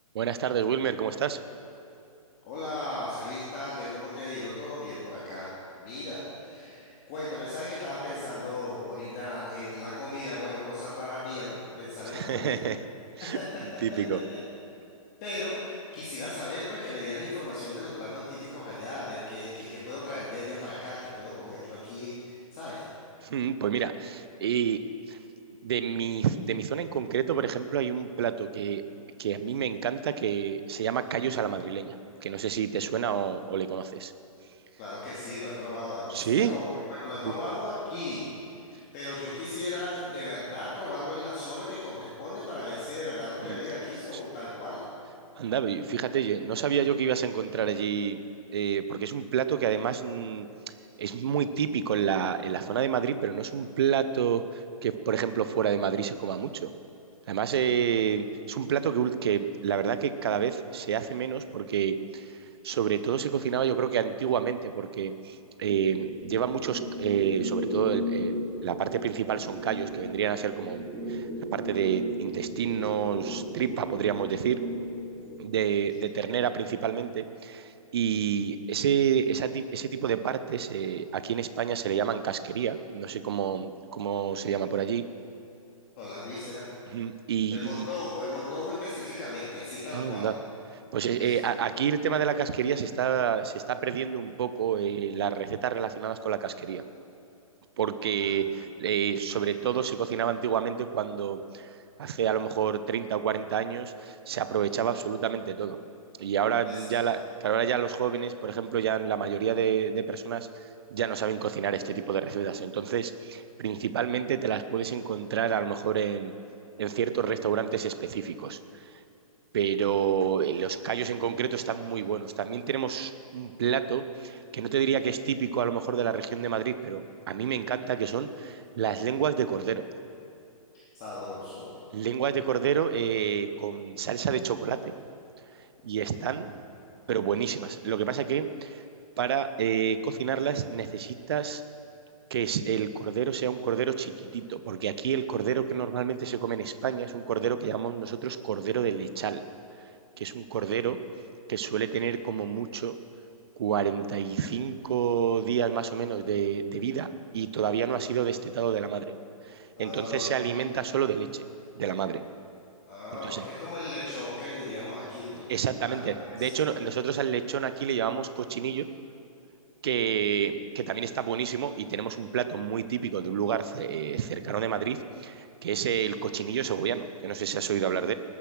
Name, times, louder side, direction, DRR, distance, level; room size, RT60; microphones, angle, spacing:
voice 1, 0.1-1.4 12.1-12.8 13.2-13.4 13.8-14.2 23.2-24.8 25.1-25.2 25.6-28.8 29.2-34.1 36.1-36.5 37.2-37.3 43.4-43.6 45.4-48.2 48.5-50.5 51.0-56.7 57.3-62.3 62.6-68.3 68.6-74.6 75.4-85.0 86.9-87.8 89.9-90.3 90.9-96.8 97.8-101.7 102.0-105.8 106.2-110.5 110.9-116.3 116.8-118.6 119.5-127.0 127.3-129.8 131.9-134.8 135.8-136.5 137.1-138.8 139.2-141.6 142.3-149.4 150.2-151.0 151.5-153.0 153.6-157.1 157.3-159.1 159.5-161.5 161.8-162.2 163.2-163.4 165.5-168.9 169.8-178.1, right 8 dB, 45° right, 12 dB, 0.8 m, -29 dB
voice 2, 2.4-5.5 5.8-12.6 13.2-13.4 15.2-22.8 34.8-38.3 38.6-44.8 76.2-76.3 86.0-86.7 87.5-90.3 91.2-91.3 98.2-98.3 106.6-107.0 130.9-131.7 159.8-160.3 162.9-165.5 165.8-166.0 166.4-166.6, left 2 dB, 30° left, -8 dB, 3.5 m, -36 dB
sound 1, 65.6-75.5, equal, 15° right, 3.0 m, -35 dB
19.5 x 10.0 x 6.2 m, 2.7 s
figure-of-eight pair, 125°, 19 cm